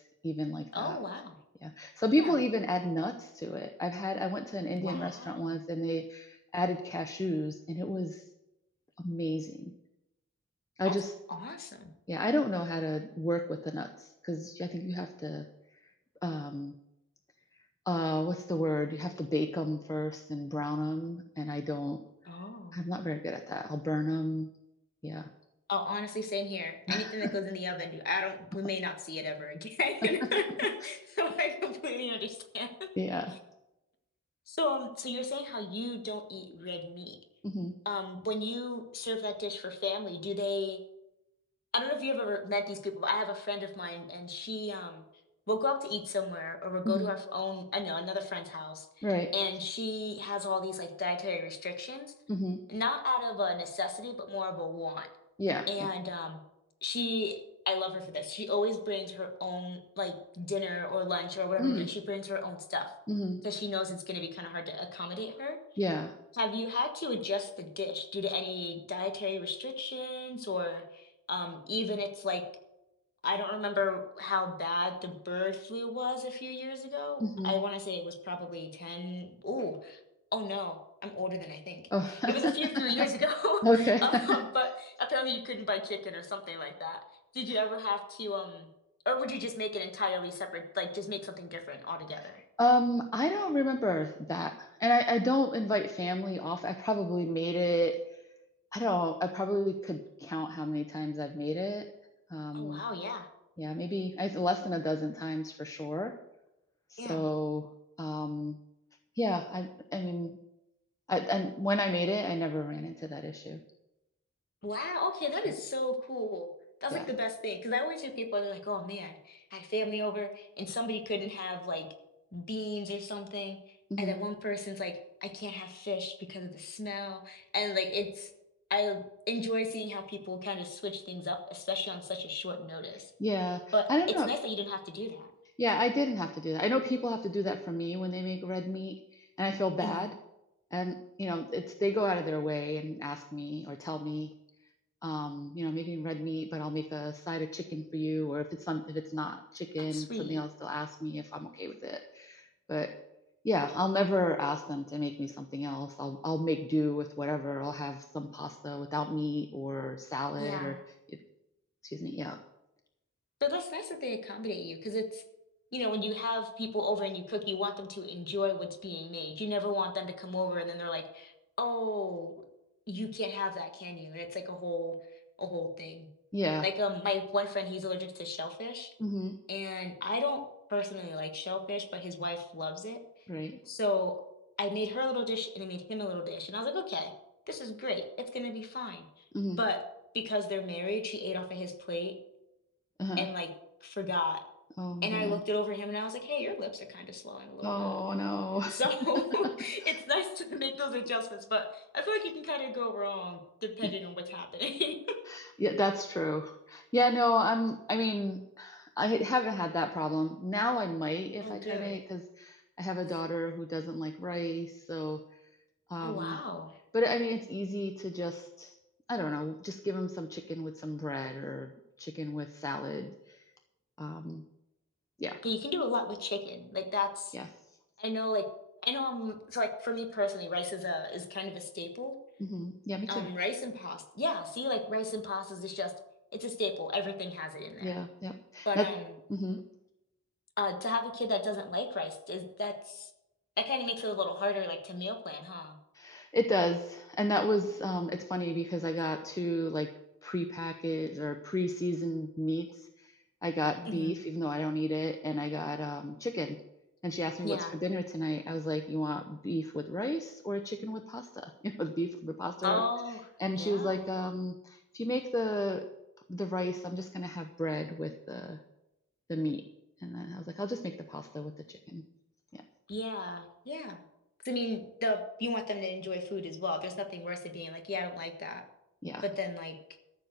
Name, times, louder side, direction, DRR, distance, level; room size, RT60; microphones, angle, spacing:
voice 1, 0.0-1.0 1.6-8.2 9.0-9.7 10.8-11.1 12.1-15.5 16.2-16.7 17.9-22.0 22.7-24.5 25.0-25.3 26.9-27.3 30.8-30.9 33.0-33.4 37.4-37.7 46.8-47.1 49.0-49.3 52.3-52.6 55.4-55.7 61.6-61.9 63.1-63.4 65.8-66.2 77.2-77.5 81.9-83.0 83.6-84.2 92.2-92.3 92.6-98.0 98.7-101.9 102.3-102.8 103.6-106.1 106.9-107.7 108.0-108.6 109.2-110.4 111.1-113.6 116.9-117.0 123.9-124.2 133.2-134.3 135.6-140.1 140.7-144.3 145.0-152.9 153.4-160.7 161.1-161.2 161.8-162.4 176.3-176.6 179.0-179.4 183.3-183.6 189.3-189.6 193.0-193.3 194.8-195.4 197.6-198.8 199.8-200.0 203.8-203.9 205.3-215.2 215.9-216.4 216.9-218.7 219.1-221.7 222.0-223.4 224.0-224.4 225.2-225.4 227.3-227.5 232.4-233.3 237.8-238.9 239.3-239.6 245.9-249.9 250.2-253.1 253.4-256.6 257.0-262.8 263.4-265.9 266.3-268.6 269.3-269.6 270.0-272.0 272.5-272.6 279.0-279.2, left 1 dB, 15° left, 6 dB, 0.7 m, -32 dB
voice 2, 0.7-1.4 2.2-2.3 4.7-5.6 10.8-10.9 11.3-11.9 22.2-22.8 25.7-32.9 34.5-37.1 37.8-40.8 41.7-45.0 45.5-49.0 49.3-52.1 52.7-55.1 55.7-56.4 56.8-57.4 57.7-62.9 63.4-65.6 66.3-72.4 73.2-80.0 80.3-81.8 82.1-83.6 84.0-87.0 87.3-88.7 89.0-92.4 102.5-103.3 107.0-107.2 114.6-116.5 116.8-121.9 122.3-123.6 124.0-128.3 128.7-133.1 133.7-133.9 134.2-135.3 139.8-140.1 149.9-150.4 160.4-160.8 163.4-165.2 165.7-171.3 171.6-172.3 172.9-175.0 175.4-176.1 176.6-178.9 179.5-183.0 183.7-184.2 184.6-187.1 187.5-189.0 189.6-189.8 190.1-192.1 193.2-193.5 193.8-194.4 195.0-197.9 198.7-205.2 211.4-212.0 216.0-216.7 225.4-227.3 228.0-228.4 228.8-232.1 233.1-235.9 236.3-238.0 238.6-239.1 240.6-243.1 243.6-245.8 253.9-254.1 257.4-257.7 262.6-263.3 263.5-264.0 272.9-274.0 274.4-278.6 279.2-279.8, left 2 dB, 45° left, 7 dB, 1.5 m, -34 dB
13.5 x 7.0 x 7.8 m, 0.86 s
head